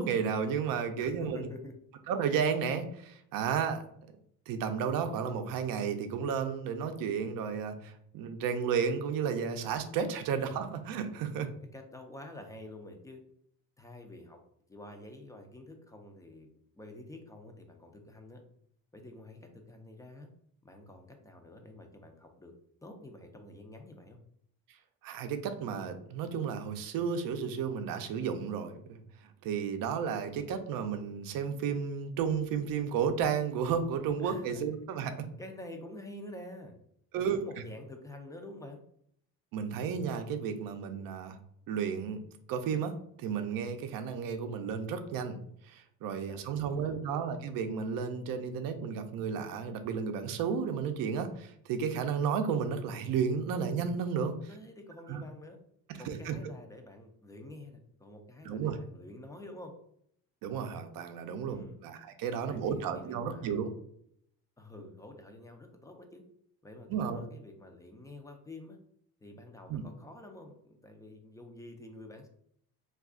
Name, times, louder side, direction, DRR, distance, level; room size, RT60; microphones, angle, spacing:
voice 1, 0.0-1.5 2.1-3.8 4.5-11.5 25.0-29.0 29.4-35.3 37.1-37.4 39.5-41.4 41.7-42.2 42.5-42.9 43.2-45.4 45.7-54.4 55.1-55.2 56.0-56.4 58.4-58.8 60.4-63.7 66.9-67.2 69.7-69.8, right 6 dB, 65° right, 8 dB, 0.5 m, -32 dB
voice 2, 1.0-1.7 10.4-10.5 11.7-13.2 13.8-14.4 14.7-18.4 18.9-20.3 20.6-22.5 22.8-24.2 34.2-34.7 35.4-36.7 37.1-38.8 46.3-47.0 54.5-55.6 56.0-59.7 61.4-61.8 62.5-63.6 64.6-66.2 66.6-68.8 69.2-72.3, left 1 dB, 10° left, 4 dB, 0.4 m, -48 dB
2.4 x 2.3 x 3.6 m, 0.69 s
cardioid pair, 115°, 37 cm